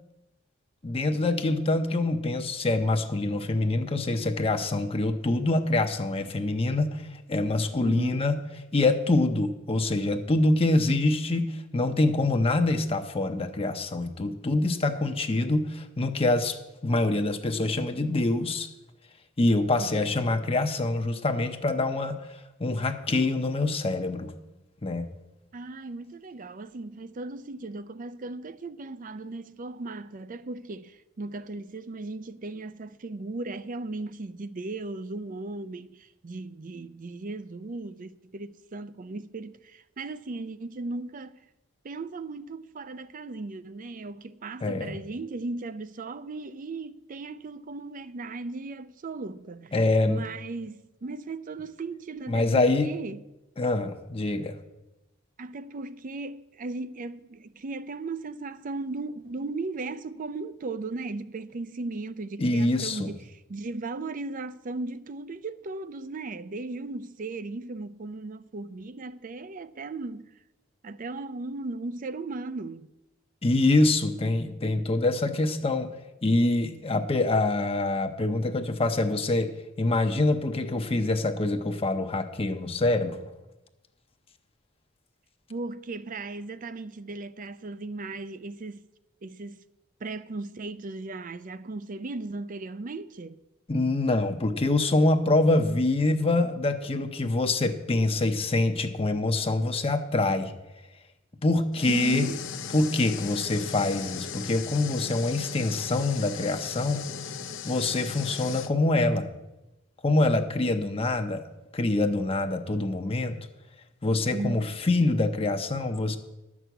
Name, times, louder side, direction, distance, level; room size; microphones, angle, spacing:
voice 1, 0.8-8.4 8.7-16.6 16.8-18.7 19.4-24.3 24.8-25.1 44.6-45.0 49.7-50.2 52.3-52.9 53.6-54.6 62.4-63.1 73.4-76.0 76.2-83.2 93.7-100.5 101.4-102.3 102.7-107.1 107.6-109.3 110.0-111.5 111.7-113.4 114.0-116.2, left 2 dB, 30° left, 0.7 m, -25 dB
voice 2, 7.8-8.2 19.7-20.0 25.5-41.4 41.8-49.7 50.1-52.5 52.8-53.2 55.4-70.3 70.8-72.9 85.5-88.9 89.2-89.6 90.0-93.4 101.8-102.4 114.3-114.7, right 3 dB, 40° right, 0.5 m, -37 dB
sound 1, 101.7-108.7, left 7 dB, 65° left, 0.7 m, -37 dB
11.5 x 6.1 x 8.1 m
head